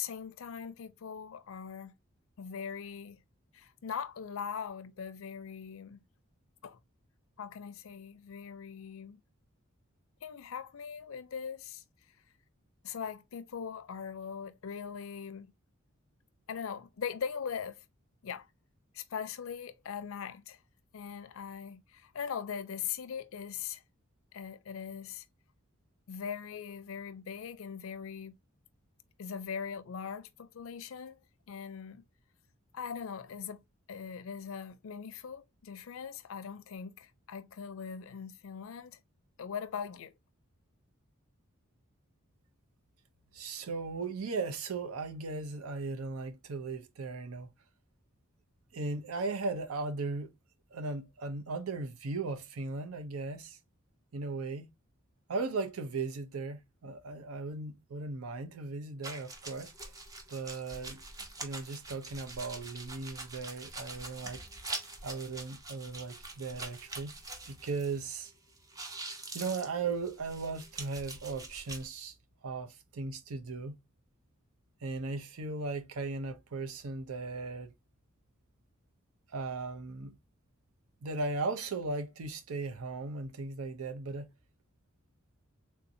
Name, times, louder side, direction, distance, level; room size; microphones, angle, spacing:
voice 1, 0.0-1.9 2.4-3.2 3.5-6.0 6.6-6.8 7.4-9.2 10.2-11.8 12.8-15.5 16.5-17.8 18.2-18.5 18.9-20.6 20.9-23.8 24.3-25.3 26.1-28.3 29.2-31.2 31.5-32.1 32.7-33.6 33.9-39.0 39.4-40.1, left 7 dB, 70° left, 0.4 m, -41 dB
voice 2, 43.3-47.5 48.7-50.3 50.7-53.6 54.1-54.7 55.3-59.9 60.3-61.0 61.4-64.5 65.0-67.1 67.5-68.3 69.3-72.1 72.4-73.8 74.8-77.7 79.3-80.2 81.0-84.3, right 3 dB, 90° right, 0.6 m, -37 dB
sound 1, 59.0-68.3 68.6-71.9, right 2 dB, 15° right, 0.4 m, -44 dB
3.5 x 2.6 x 2.6 m
head